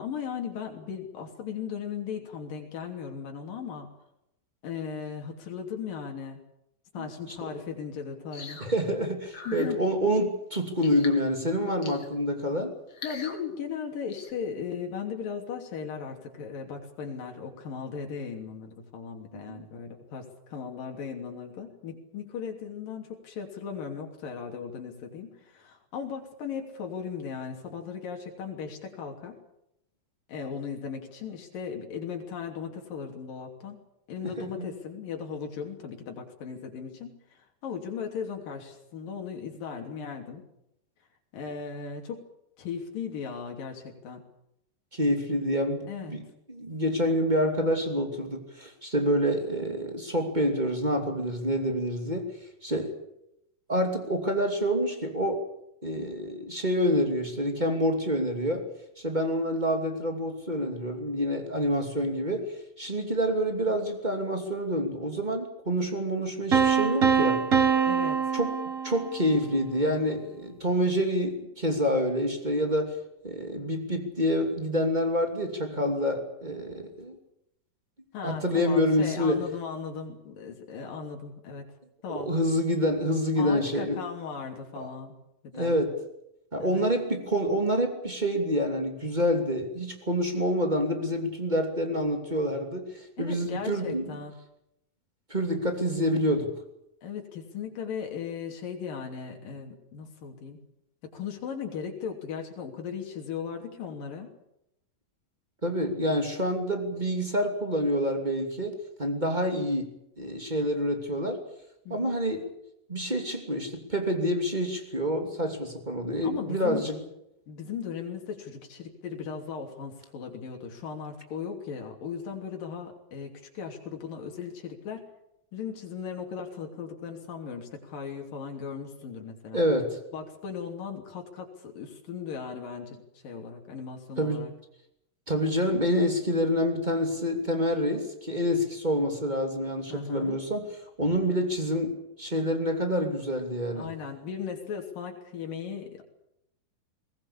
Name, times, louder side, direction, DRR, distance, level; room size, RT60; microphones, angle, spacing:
voice 1, 0.0-3.9 4.6-6.4 6.9-8.6 9.5-9.8 13.0-29.4 30.3-33.8 34.1-40.4 41.3-42.3 42.6-44.2 45.9-46.2 67.8-68.2 78.1-81.7 82.0-82.3 83.4-85.1 85.4-85.8 86.6-86.9 93.2-94.3 97.0-100.6 101.1-104.3 111.9-112.1 116.2-116.9 117.5-125.1 125.5-129.6 130.1-134.5 139.9-140.4 143.7-146.0, left 6 dB, 70° left, 2 dB, 4.7 m, -37 dB
sound 1, 8.3-8.7 9.3-9.7 10.8-11.2 11.8-12.1 12.9-13.4 14.1-14.3, left 5 dB, 40° left, 2.8 m, -42 dB
voice 2, 8.6-12.7 19.3-19.6 34.2-34.4 44.9-46.2 46.5-52.3 52.6-53.0 53.7-55.4 55.8-58.7 59.0-67.4 68.3-68.6 68.8-73.0 73.2-77.2 78.2-79.5 82.1-84.0 84.7-84.9 85.5-86.0 86.5-94.2 95.3-96.5 105.6-109.9 110.2-111.4 111.9-112.5 112.9-117.0 129.5-130.0 134.2-134.5 135.3-140.7 141.0-143.9, equal, 15° right, 4 dB, 2.4 m, -27 dB
sound 2, 66.5-69.4, right 6 dB, 70° right, 0.7 m, -24 dB
21.5 x 19.5 x 8.7 m, 0.81 s
omnidirectional pair, 4.0 m